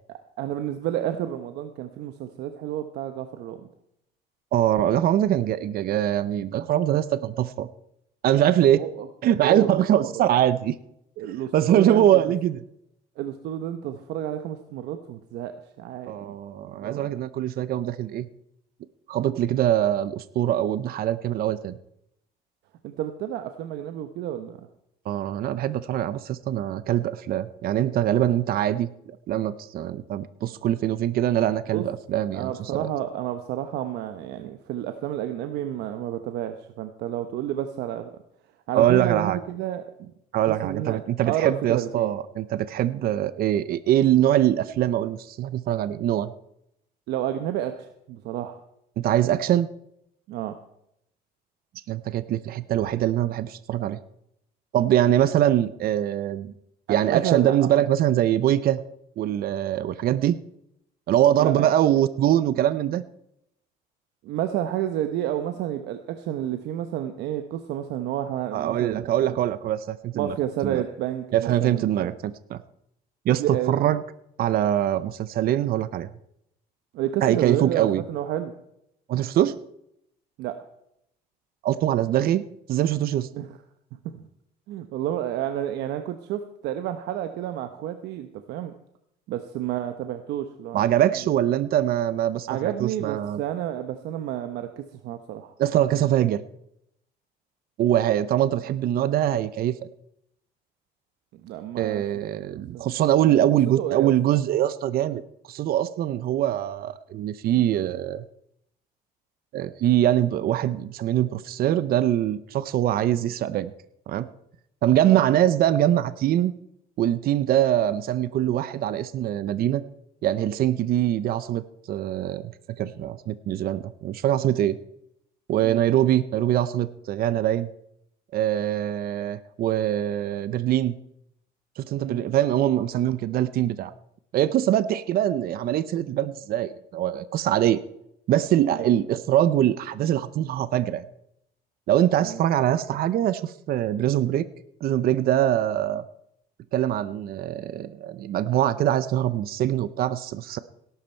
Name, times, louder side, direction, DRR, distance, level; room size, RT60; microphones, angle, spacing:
voice 1, 0.4-3.7 8.5-9.1 9.4-10.2 11.2-12.0 13.2-16.4 16.6-17.1 22.8-24.7 31.7-31.8 32.3-38.1 38.7-40.1 40.5-41.0 41.2-42.1 47.1-48.6 50.3-50.6 56.9-57.8 61.4-61.7 64.2-69.4 70.1-72.1 73.4-73.8 76.9-78.5 80.4-80.6 83.3-83.5 84.1-84.3 84.7-88.7 89.3-90.8 92.5-95.6 101.4-102.0 102.5-102.9 103.8-104.1 115.0-115.2 125.6-125.8 132.0-132.2 138.8-138.9 142.2-142.4, right 11 dB, 80° right, 8 dB, 1.0 m, -30 dB
voice 2, 4.5-7.7 8.2-8.8 9.2-10.8 11.5-12.6 16.1-18.3 19.1-21.8 25.1-32.9 38.7-39.4 40.3-46.3 49.0-49.7 51.9-54.0 54.7-56.5 56.9-58.8 59.2-60.4 61.1-63.0 68.5-70.3 70.6-70.8 71.3-72.6 73.3-74.0 74.4-76.1 77.2-78.0 79.1-79.5 81.6-83.3 90.7-93.4 95.6-96.4 97.8-99.8 101.8-105.2 105.5-108.2 109.5-113.7 114.1-114.3 114.8-116.5 117.0-119.8 120.2-122.5 122.8-124.8 125.5-127.7 128.3-131.0 131.8-133.9 134.3-137.8 138.3-141.0 141.9-144.4 144.8-146.0 146.7-150.6, right 12 dB, 60° right, 15 dB, 0.7 m, -23 dB
18.0 x 11.5 x 4.5 m, 0.77 s
cardioid pair, 110°, 17 cm